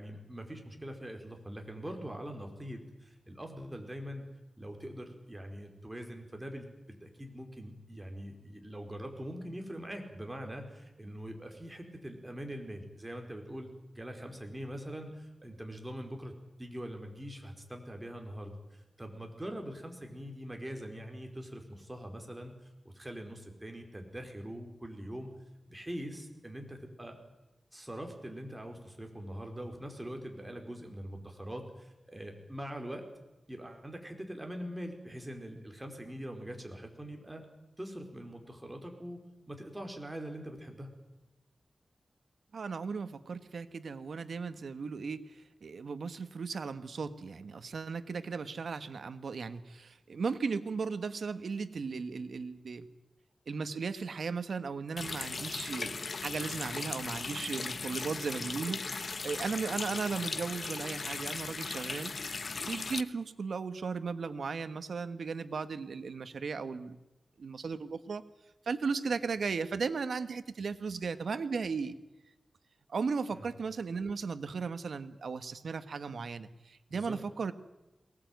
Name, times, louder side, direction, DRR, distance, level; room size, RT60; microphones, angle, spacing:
voice 1, 0.0-4.3 4.6-6.7 7.0-16.3 16.6-22.5 22.8-25.3 25.7-27.2 27.7-33.0 33.5-37.4 37.8-39.2 39.5-40.9 73.3-73.4 76.9-77.2, equal, 15° right, 3 dB, 4.8 m, -43 dB
voice 2, 42.5-52.9 53.5-62.1 62.7-67.0 67.4-68.2 68.6-71.9 72.9-77.5, right 5 dB, 80° right, 11 dB, 1.4 m, -36 dB
Water tap faucet, 55.0-63.0, left 4 dB, 60° left, 1.1 m, -38 dB
22.5 x 19.0 x 9.4 m, 1.0 s
wide cardioid pair, 95°, 0 cm